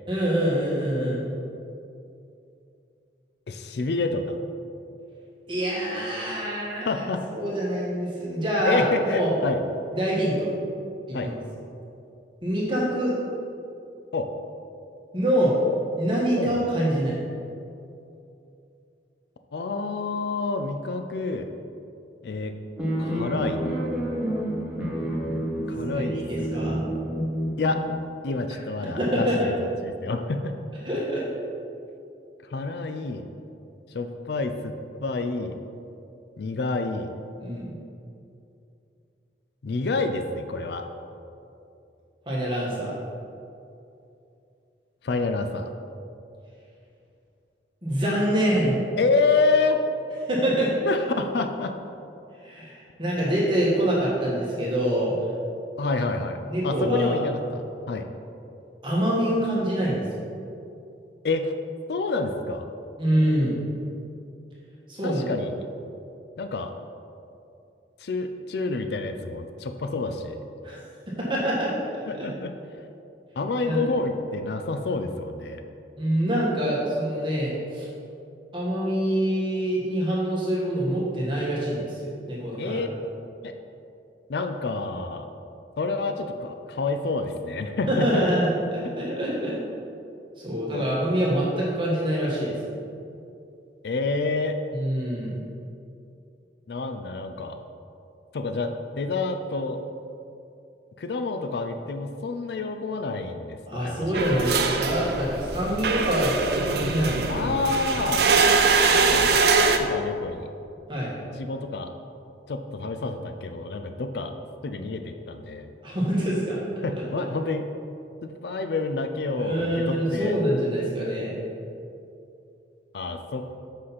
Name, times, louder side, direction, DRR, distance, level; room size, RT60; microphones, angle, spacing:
voice 1, 0.1-1.2 5.5-7.0 7.3-9.3 9.9-10.5 11.1-11.3 12.4-13.1 15.1-15.5 16.0-17.1 25.8-26.8 29.0-29.5 30.8-31.2 37.4-37.7 42.3-42.9 47.8-48.7 50.2-50.7 52.4-55.2 56.5-57.2 58.8-60.0 63.0-63.5 64.9-65.2 70.6-70.8 71.2-71.7 72.1-72.2 73.7-73.8 76.0-77.8 78.5-82.8 87.9-89.5 90.4-92.5 94.7-95.4 103.7-106.4 106.6-107.5 110.9-111.1 115.8-116.6 119.3-121.3, right 1 dB, 25° right, -6 dB, 1.5 m, -25 dB
voice 2, 3.5-4.3 6.7-7.2 8.6-9.6 11.1-11.3 14.1-14.3 16.4-16.5 19.5-21.5 22.2-22.5 23.0-23.6 25.7-26.5 27.6-27.8 28.2-29.5 29.8-30.5 32.5-33.2 33.9-34.7 35.0-35.5 36.4-37.1 39.6-40.8 45.0-45.7 49.0-49.8 50.9-51.7 55.8-56.4 56.6-58.1 61.2-61.5 61.9-62.6 65.0-65.5 66.4-66.7 68.0-70.4 72.1-72.5 73.4-75.6 82.6-82.9 83.4-83.5 84.3-85.3 85.8-88.2 90.7-90.8 93.8-94.6 96.7-97.6 98.3-99.8 101.0-104.1 107.3-108.2 108.9-110.5 111.4-111.9 112.5-114.3 114.6-115.7 116.8-117.6 118.2-120.4 122.9-123.4, left 3 dB, 65° left, 7 dB, 0.4 m, -28 dB
sound 1, 22.8-27.9, equal, 5° right, 1.2 m, -29 dB
sound 2, 104.1-109.8, right 4 dB, 60° right, 0.5 m, -22 dB
7.6 x 5.7 x 4.1 m, 2.6 s
head